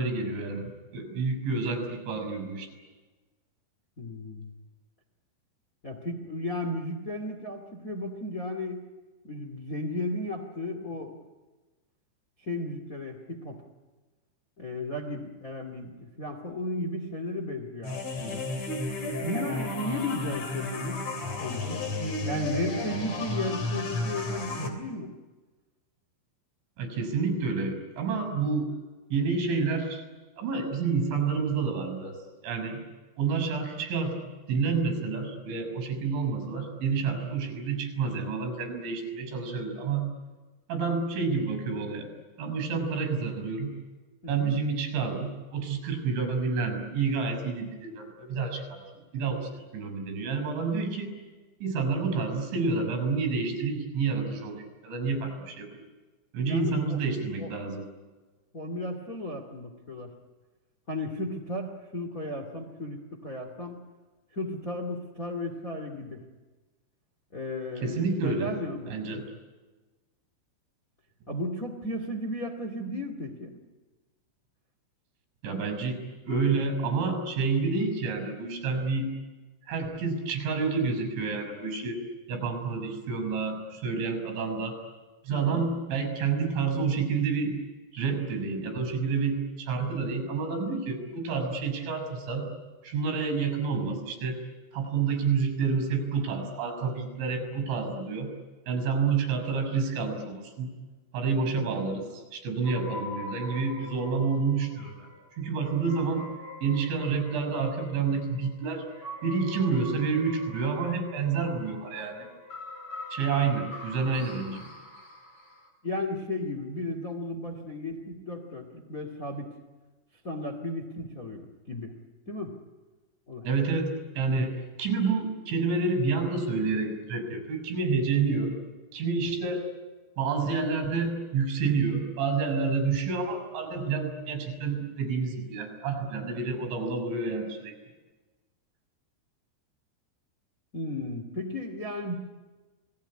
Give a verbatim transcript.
geliyor yani. Büyük bir özellik var gibi bu işte. Hmm. Ya pek yani müziklerindeki altyapıya bakınca hani zencilerin yaptığı o şey müziklere, hip hop, e, reggae, R and B falan falan onun gibi şeylere benziyor. Niye niye güzel söylüyorsunuz? Yani rap'in değil mi? Ha, kesinlikle öyle. Ama bu yeni şeyler ama bizim insanlarımızda da var biraz. Yani onlar şarkı çıkar, dinlenmeseler ve o şekilde olmasalar yeni şarkı o şekilde çıkmaz yani. O adam kendini değiştirmeye çalışabilir ama adam şey gibi bakıyor olaya. Ben bu işten para kazanıyorum. Ben müziğimi çıkardım. otuz kırk milyon dinlendi. İyi, gayet iyi dinlendi. Bir daha çıkartayım. Bir daha otuz kırk milyon dinleniyor. Yani bu adam diyor ki insanlar bu tarzı seviyorlar. Ben bunu niye değiştireyim ki? Niye yaratıcı olayım? Ya da niye farklı bir şey yapayım? Önce yani insanımızı değiştirmek lazım. Formülasyon olarak mı bakıyorlar? Hani şu tutar, şunu koyarsam, şu ritmi koyarsam, şu tutar, bu tutar vesaire gibi. Ee, Kesinlikle öyle bence. Ha, bu çok piyasacı bir yaklaşım değil mi peki? Ya bence öyle ama şey gibi değil ki yani. Bu işten bir herkes çıkar yolu gözüküyor yani. Bu işi yapan prodüksiyonda, söyleyen adamla. Bu adam belki kendi tarzı o şekilde bir rap de değil ya da o şekilde bir şarkı da değil ama adam diyor ki bu tarz bir şey çıkartırsan şunlara yakın olmaz. İşte tapondaki müziklerimiz hep bu tarz, arka beatler hep bu tarz oluyor. Yani sen bunu çıkartarak risk almış olursun. Parayı boşa bağlarız. İşte bunu yapalım o yüzden gibi bir zorlama olduğunu düşünüyorum ben. Çünkü bakıldığı zaman yeni çıkan raplerde arka plandaki beatler biri iki vuruyorsa biri üç vuruyor ama hep benzer vuruyorlar yani. Şey aynı, düzen aynı bence. Yani şey gibi, biri davulun başına geçmiş dört dörtlük böyle sabit, standart bir ritim çalıyor gibi, değil mi? Olay. Evet evet, yani kimi bu kelimeleri bir anda söyleyerek rap yapıyor, kimi heceliyor, kimi işte bazı yerlerde yükseliyor, bazı yerlerde düşüyor ama arka plan gerçekten dediğimiz gibi yani, arka planda biri o davula vuruyor yani sürekli. Hmm, peki yani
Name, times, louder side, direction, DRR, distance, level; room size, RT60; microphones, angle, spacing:
voice 1, 0.0-2.7 26.8-28.7 29.1-30.0 30.4-32.2 32.4-32.8 33.2-40.1 40.7-42.1 42.4-43.7 44.3-48.8 49.1-51.1 51.6-55.8 56.3-57.9 67.8-68.5 68.9-69.2 75.4-79.1 79.7-82.0 82.3-84.8 85.3-87.6 87.9-92.5 92.8-94.4 94.7-98.3 98.7-100.8 101.1-105.1 105.4-106.3 106.6-108.8 109.2-112.3 113.1-114.6 123.5-128.6 128.9-129.6 130.2-137.8, right 4 dB, 70° right, 8 dB, 8.6 m, -29 dB
voice 2, 4.0-4.5 5.8-8.9 9.2-11.2 12.4-13.6 14.6-18.4 19.2-21.0 21.4-21.8 22.2-25.1 44.2-44.6 56.4-57.0 57.4-57.5 58.5-60.1 60.9-63.8 64.3-66.2 67.3-69.2 71.3-73.6 85.3-85.6 115.8-119.5 120.2-121.9 122.2-122.5 123.3-123.4 140.7-142.1, left 1 dB, 70° left, 3 dB, 0.8 m, -34 dB
sound 1, 17.8-24.7, left 2 dB, 40° left, 3.9 m, -32 dB
sound 2, 102.6-115.7, left 1 dB, 25° left, 3.8 m, -43 dB
29.0 x 19.5 x 9.9 m, 1.2 s
omnidirectional pair, 5.9 m